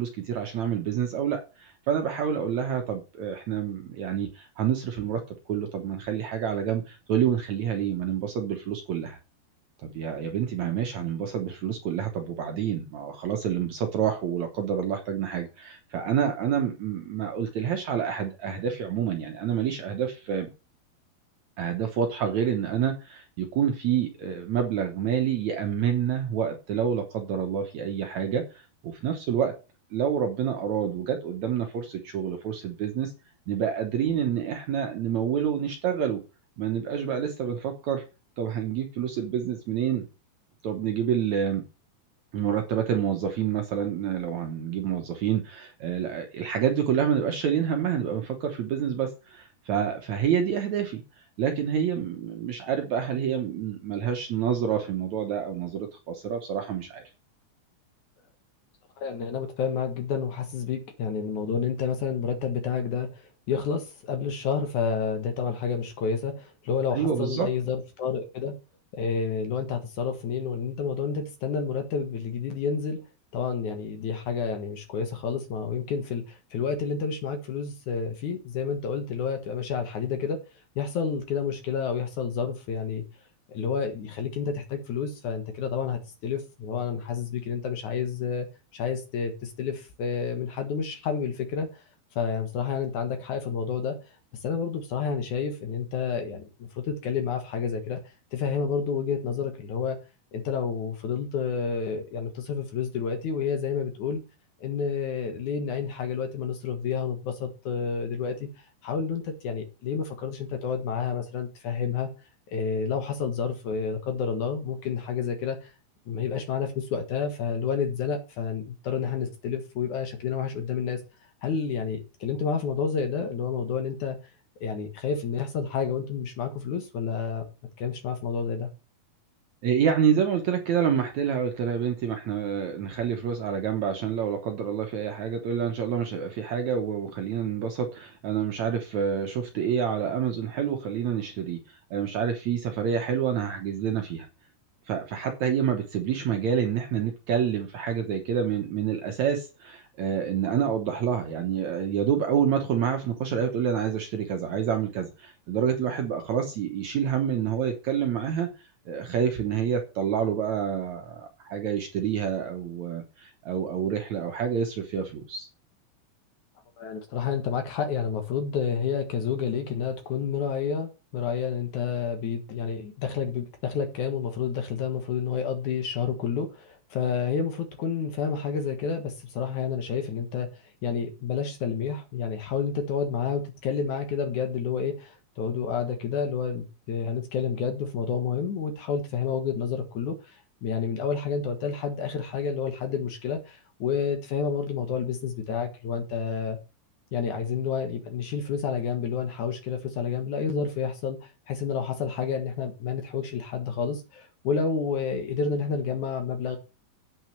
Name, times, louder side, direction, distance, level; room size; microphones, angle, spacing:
voice 1, 0.0-5.2 5.5-9.2 9.8-20.5 21.6-29.5 29.9-33.1 33.5-36.2 36.6-38.0 38.4-40.0 40.6-41.6 42.3-51.0 51.4-57.0 66.9-67.5 129.6-144.3 144.9-158.5 158.9-165.5, right 8 dB, 65° right, 2.0 m, -28 dB
voice 2, 59.0-68.5 69.0-73.0 73.3-80.4 80.8-83.0 83.5-88.5 88.7-91.7 92.2-94.0 94.4-98.0 98.3-100.0 100.3-104.2 104.6-108.5 108.8-112.1 112.5-115.6 116.1-121.0 121.4-124.2 124.6-127.4 127.8-128.7 166.8-180.5 180.8-190.2 190.6-196.6 197.1-206.6, left 6 dB, 60° left, 2.7 m, -29 dB
8.7 x 6.3 x 6.5 m
omnidirectional pair, 4.4 m